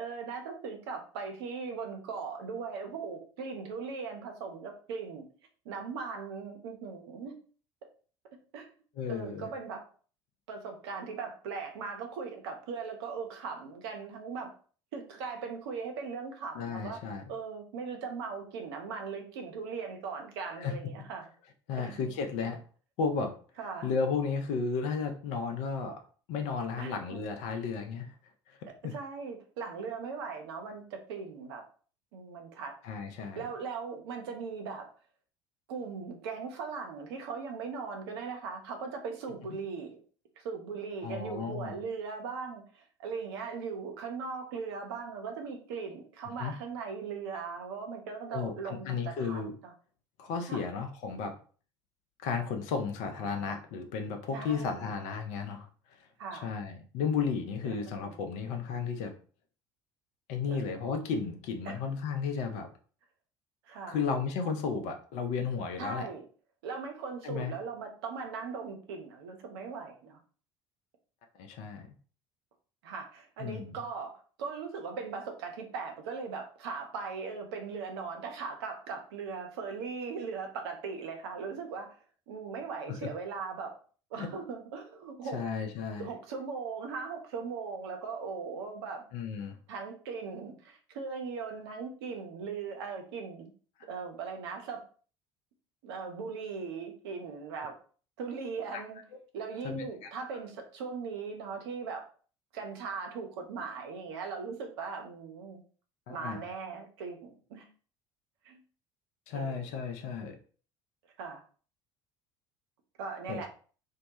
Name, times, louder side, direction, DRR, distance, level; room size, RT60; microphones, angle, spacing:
voice 1, 0.0-5.2 5.6-7.4 8.5-8.7 9.1-9.8 10.5-14.5 14.9-21.3 21.8-22.1 23.6-23.9 26.8-27.2 28.9-31.6 32.1-32.8 33.4-34.9 35.7-40.0 40.4-49.4 50.5-50.7 54.3-54.8 56.2-56.5 57.6-58.2 60.5-60.8 61.6-62.0 63.7-64.0 65.8-66.2 66.6-70.2 72.8-81.9 82.3-83.7 84.1-85.4 86.0-89.1 89.7-93.5 93.9-94.8 95.8-97.7 98.2-99.0 99.3-102.1 102.5-105.6 106.1-107.7 108.4-108.6 109.3-109.7 111.2-111.4 113.0-113.5, right 5 dB, 65° right, 4 dB, 0.6 m, -39 dB
voice 2, 9.0-9.5 16.5-17.2 20.6-20.9 21.7-22.6 23.0-23.3 23.8-26.0 26.3-28.1 28.5-28.6 28.8-28.9 32.8-33.4 41.0-41.8 46.4-46.5 48.3-49.5 50.2-51.3 52.2-55.7 56.3-59.1 60.3-62.7 63.9-66.1 67.2-67.5 71.4-71.9 73.4-73.7 82.9-83.1 84.2-84.3 85.3-86.1 89.1-89.6 98.7-98.8 99.6-100.1 106.1-106.4 109.3-110.4 113.3-113.5, left 5 dB, 55° left, 5 dB, 0.5 m, -34 dB
2.2 x 2.1 x 2.8 m, 0.41 s
figure-of-eight pair, 60°, 14 cm